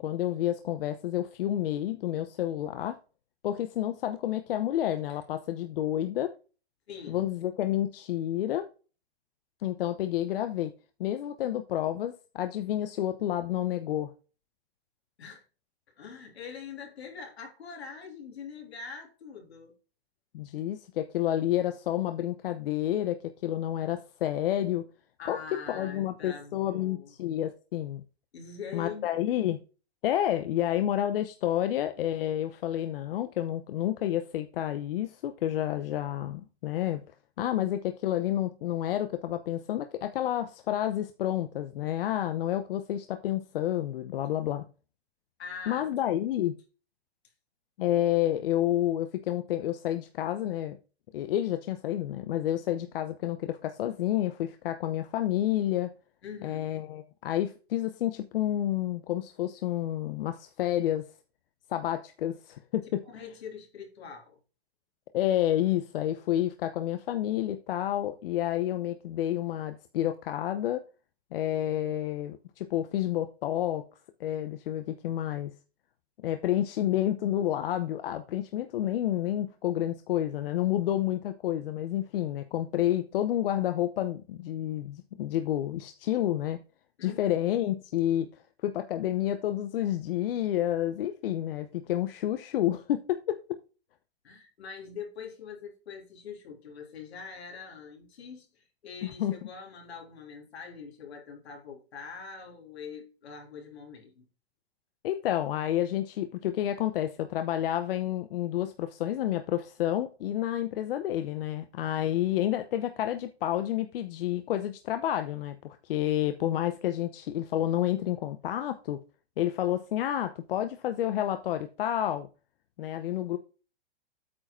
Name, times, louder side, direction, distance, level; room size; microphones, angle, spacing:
voice 1, 0.0-3.0 3.4-6.3 7.1-8.7 9.6-10.7 11.0-14.1 20.3-24.9 25.3-25.4 25.7-28.0 28.7-29.6 30.0-37.0 37.4-44.6 45.7-46.5 47.8-50.8 51.1-55.9 56.4-61.1 61.7-63.0 65.1-70.8 71.3-73.8 74.2-75.5 76.2-86.6 87.0-88.3 88.6-93.6 99.0-99.3 105.0-119.0 119.4-122.3 122.8-123.4, left 12 dB, 60° left, 0.8 m, -29 dB
voice 2, 6.9-7.2 15.2-15.4 16.0-19.7 25.2-27.1 28.3-29.1 45.4-45.9 56.2-56.7 63.0-64.4 87.0-87.3 94.2-104.3, left 6 dB, 85° left, 3.3 m, -43 dB
8.6 x 4.7 x 4.4 m
hypercardioid pair, 140°, 31 cm